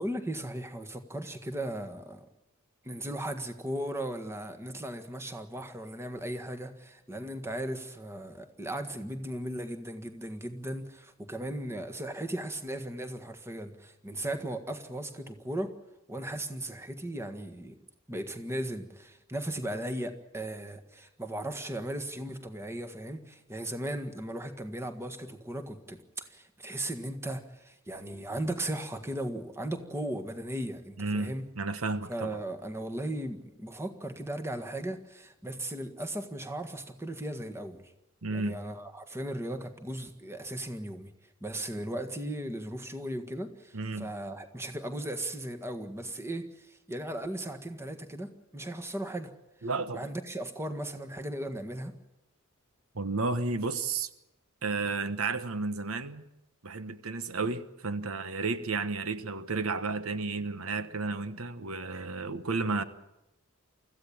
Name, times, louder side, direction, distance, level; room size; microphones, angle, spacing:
voice 1, 0.0-2.2 2.8-15.7 16.1-17.7 18.1-31.4 32.1-37.8 38.3-41.1 41.4-49.3 49.9-51.9, right 1 dB, 10° right, 1.7 m, -37 dB
voice 2, 31.0-32.4 38.2-38.6 43.7-44.1 49.6-50.0 52.9-54.1 54.6-56.2 56.6-62.8, right 3 dB, 80° right, 1.2 m, -32 dB
25.0 x 15.0 x 8.7 m
head